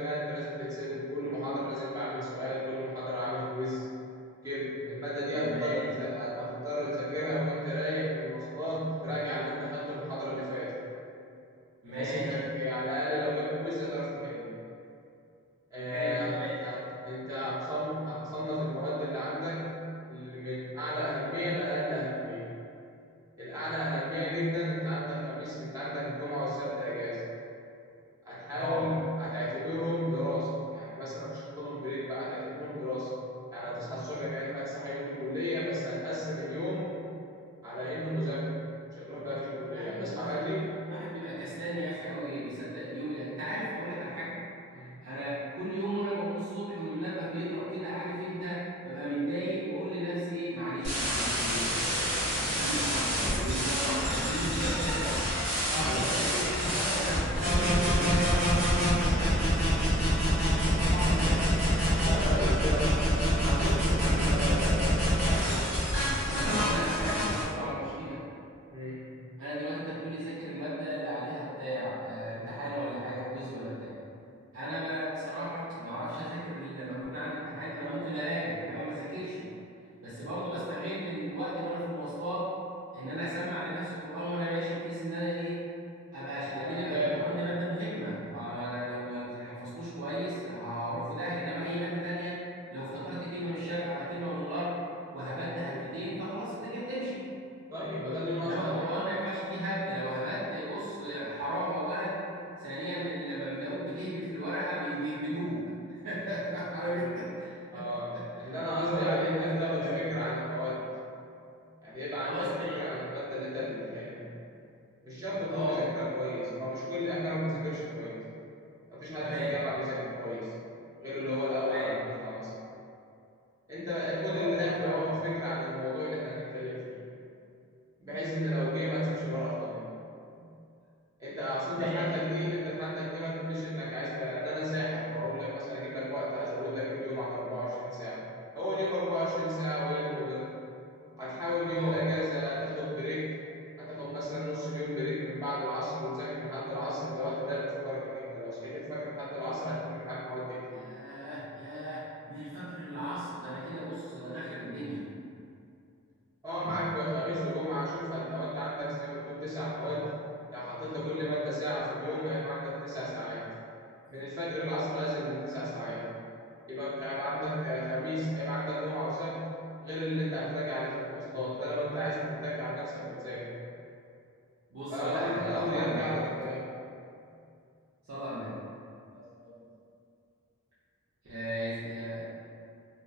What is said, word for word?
أنت لازم تتسند، كل محاضرة لازم يبقى عندك سؤال، كل محاضرة عامل كويز كده. المادة دي هتضطر تمام. تز... هتضطر تذاكرها وانت رايح في المواصلات، تراجع اللي انت خدته المحاضرة اللي فاتت، بحيث ماشي. انك على الأقل لو جاب كويز هتعرف تحله. آه، حلو هت... تمام. هت... انت هتصن... هتصنف المواد اللي عندك من أعلى أهمية لأقل أهمية. الأعلى أهمية جدا، انت عندك خميس، انت عندك الجمعة والسبت أجازة، هتحاول اه. هتعتبرهم دراسة، يعني مثلا مش هتاخدهم بريك بقى، هتعتبرهم دراسة. يعني هتصحى الصبح كأنك صاحي يوم الكلية، بس هتقسم اليوم على إنه مذاكرة، مش هتروح بقى في الكلية، الواحد هتصحى الواحد بدري. الواحد بيبقى كسلان يا اخي قوي، بيصدق اليوم اللي انت عارف. اقول لك على حاجه، مم. انا كل يوم وانا بقوم الصبح والمنبه بيضرب كده، عارف انت، ببقى متضايق واقول لنفسي ايه، معلش انا هذاكر بكره باذن الله كده، اعرف اذاكر النهارده عشان عشان اتخطى على المشكله. مم. انا دلوقتي انت بتقول لي ذاكر الماده اللي عليها بتاع آه، امتحان ولا حاجه، كويز ولا بتاع. انا ما بصراحه ما اعرفش اذاكر لما يكون عندي امتحان، انا ممكن اراجع انما ما اذاكرش. بس برضه بستغل الوقت وانا في المواصلات ان انا اسمع لنفسي قران وانا ماشي، بحيث ان انا ايه، ابقى ش- لان تاخد بالك. القران دي ماده مهمه، فلو ما حفظتوش كويس هروح في داهيه. انما اي ماده تانية لو افتكرت كلمه من الشرق على كلمه من الغرب وهبد هبدتين فخلاص الدنيا بتمشي. طيب ما ده اللي انما ناقصك بقى. القرآن ما ينفعش فيه هبد، لو هبت بص حرام أولا. ثانيا ال- لما بيلاقوك بتهبد في الورقة بي- بيهبدوك. عارف انت. اه، اللي انا اللي قصدي هو عليه انك تاخد فكرة عن المواد، يعني يبقى عندك خلاص فكرة عن ماشي. المادة اللي انت هتمتحنها. مش شرط تكون اه مذاكرها كويس، ما هو مش كل الأحيان ما بتذاكرش كويس. مفيش حد في تمام. الجامعة بيذاكر كويس غير اللي هو الأول على تمام. الدفعة مثلا. انت خد اللي خلاص هياخد واخد انا. فكرة عن الموضوع اللي احنا بنتكلم فيه، بحيث ان لو جه ما تسيبش الورقة فاضية. انت اصل انت في حالتك ماشي. دي انت في حالتك دي ما تقوليش انك عايز ت... ان انا ساحر واقول لك مثلا اجيب لك وقت ازود لك اليوم عن أربعة وعشرين ساعة. هو اليوم أربعة وعشرين ساعة وهي دي المذاكرة. هتحاول يوم اه الاجازة تاخد بريك، هتاخد مثلا نص اليوم بريك من بعد العصر وتذاكر لحد العصر، ده وقت ضايق في البركة جدا، لو صحيت الفجر لحد العصر هتفوتك معاك مواد كتير. ياه ياه، من الفجر للعصر ده انا كده بص ده انا اخر الدنيا. اه، معاك خميس وجمعة. شوف هت... لو انت عندك زي ما بتقول تسع مواد، لو حطيت لكل مادة ساعة في اليوم هيبقى عندك تسع ساعات. من الفجر للعصر أزيد من تسع ساعات. يبقى هيبقى عندك آه، خميس، هيبقى عندك جمعة وسبت، غير اللي انت هتراجع عليه في المواصلات، ده لو انت عايز تتك على نفسك وتذاكر. بص اقول لك فأظن حاجه، الأمر صلى على يرجع النبي. لك انت. صلى على النبي. آه،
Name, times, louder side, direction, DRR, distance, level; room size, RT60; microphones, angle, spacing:
voice 1, 0.0-3.8 4.4-10.7 11.9-14.5 15.7-19.8 20.1-22.5 23.4-27.2 28.3-33.1 33.5-37.0 37.6-38.6 38.9-40.7 44.7-45.0 55.8-56.3 62.0-65.7 68.7-69.0 86.5-87.3 88.7-88.8 95.6-95.9 97.7-98.9 107.7-108.1 108.4-110.9 111.8-114.2 115.0-118.2 118.9-120.5 121.0-122.5 123.7-127.0 128.0-129.9 131.2-138.2 138.5-140.5 141.2-143.4 143.8-150.8 156.4-160.1 160.5-163.4 164.1-166.1 166.7-169.5 169.8-173.4 174.9-176.6 179.1-179.5, equal, 15° right, -10 dB, 0.5 m, -33 dB
voice 2, 5.3-5.8 11.8-12.3 15.9-16.5 28.5-28.8 39.7-40.4 40.8-44.3 45.0-55.3 55.7-59.3 60.7-61.4 66.3-68.2 69.4-73.9 74.5-79.5 80.0-82.5 82.9-85.6 86.1-92.4 92.7-94.7 95.1-97.2 98.4-102.2 102.6-107.8 108.1-110.0 112.2-113.1 115.5-115.8 119.2-119.5 121.7-121.9 124.3-125.2 130.3-130.4 131.7-132.1 141.8-141.9 150.7-152.0 152.3-155.0 156.6-156.7 174.7-176.0 178.1-178.5 181.3-182.2, equal, 80° right, -12 dB, 0.6 m, -35 dB
sound 1, 50.8-67.4, equal, 35° right, 1.2 m, -27 dB
2.6 x 2.2 x 2.3 m, 2.5 s
head